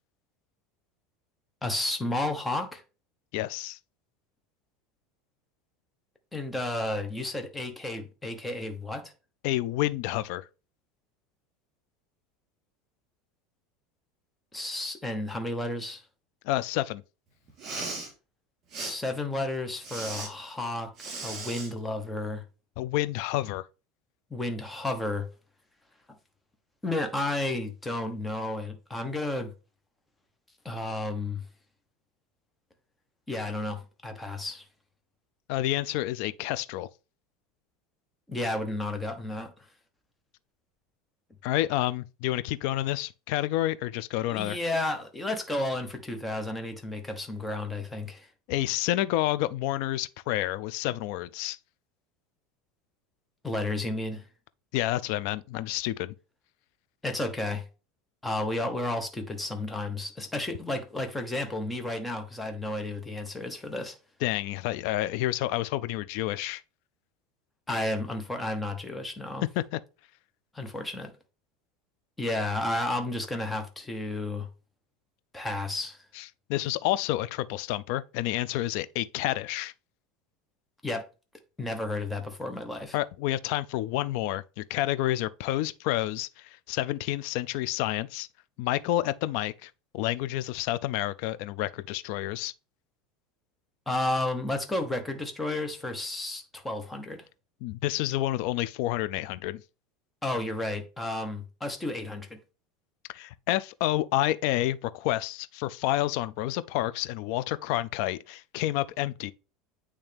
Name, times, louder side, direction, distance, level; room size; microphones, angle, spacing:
voice 1, 1.6-2.8 6.3-9.1 14.5-16.0 18.8-22.4 24.3-25.3 26.8-29.5 30.6-31.4 33.3-34.6 38.3-39.5 44.3-48.3 53.4-54.2 57.0-57.6 58.2-63.9 67.7-69.4 70.5-71.1 72.2-74.5 75.3-76.0 80.8-81.1 81.6-83.0 93.9-97.2 100.2-102.4, left 2 dB, 10° left, 1.0 m, -32 dB
voice 2, 3.3-3.8 9.4-10.5 16.4-17.0 22.8-23.7 35.5-36.9 41.4-44.6 48.5-51.6 54.7-56.1 64.2-66.6 69.6-69.8 76.2-79.7 82.9-88.3 88.6-92.5 97.6-99.6 103.1-109.3, left 15 dB, 65° left, 0.3 m, -29 dB
Respiratory sounds, 17.5-18.1 18.7-18.9 19.8-20.3 21.0-21.7, right 3 dB, 40° right, 3.3 m, -36 dB
8.8 x 3.3 x 3.4 m
supercardioid pair, 140°, 0 cm